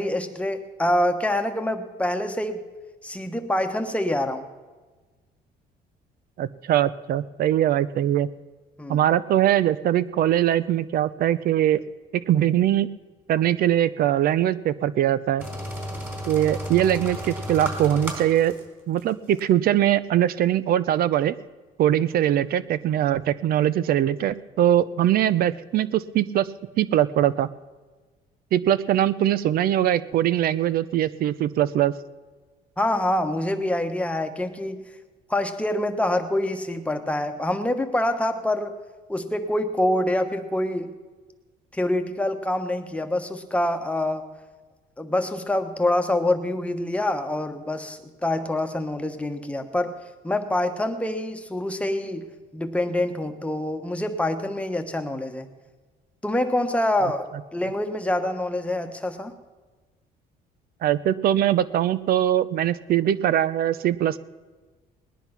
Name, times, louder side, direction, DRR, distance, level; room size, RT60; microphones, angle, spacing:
voice 1, 0.0-2.6 3.0-4.5 8.8-9.0 32.8-34.9 35.3-38.8 39.1-41.0 41.7-44.3 45.0-52.3 52.5-55.5 56.2-59.3, left 1 dB, 5° left, 6 dB, 1.3 m, -26 dB
voice 2, 6.4-8.3 8.9-11.8 12.1-12.9 13.3-15.4 16.3-18.5 18.9-21.4 21.8-26.5 26.8-27.5 28.5-31.9 57.0-57.1 60.8-64.2, right 11 dB, 60° right, 17 dB, 0.7 m, -22 dB
sound 1, 15.4-18.6 19.0-19.1 19.3-19.4, equal, 10° right, 3.9 m, -33 dB
19.5 x 10.5 x 5.9 m, 1.3 s
cardioid pair, 110°, 17 cm